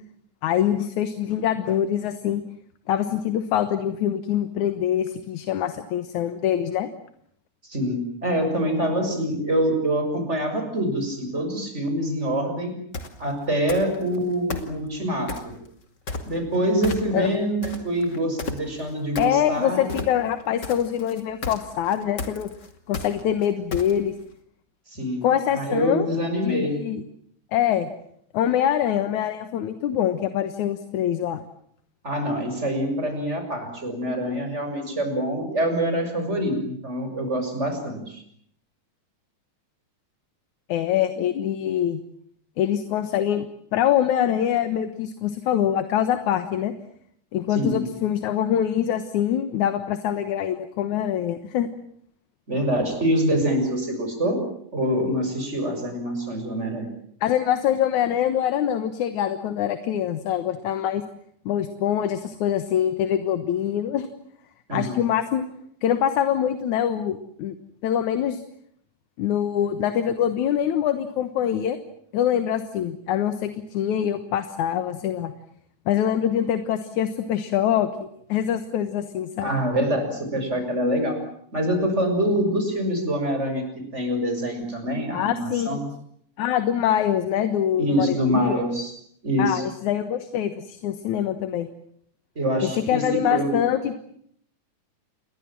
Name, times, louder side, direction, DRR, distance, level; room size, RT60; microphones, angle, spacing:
voice 1, 0.4-2.4 2.9-6.9 17.1-17.3 19.2-22.5 22.9-24.1 25.2-26.1 26.4-27.0 27.5-27.9 28.3-31.4 40.7-42.0 42.6-43.5 43.7-46.7 47.3-51.7 57.2-61.0 61.5-64.1 64.7-65.5 65.8-67.6 67.8-68.4 69.2-71.8 72.1-75.3 75.9-77.9 78.3-79.5 85.1-85.8 86.4-88.6 89.4-91.7 92.6-94.0, left 10 dB, 75° left, 10 dB, 2.6 m, -24 dB
voice 2, 7.7-12.7 13.2-15.5 16.2-19.9 24.9-25.3 25.5-26.8 32.0-38.2 47.5-47.8 52.5-54.4 54.7-56.9 64.7-65.0 79.4-81.2 81.5-85.9 87.8-88.9 89.2-89.6 92.4-93.6, equal, 20° right, 6 dB, 6.7 m, -25 dB
sound 1, 12.9-13.2 13.7-14.2 14.5-15.6 16.1-16.5 16.8-17.3 17.6-24.2, left 3 dB, 35° left, 2.8 m, -33 dB
29.5 x 22.0 x 7.6 m, 0.68 s
omnidirectional pair, 3.6 m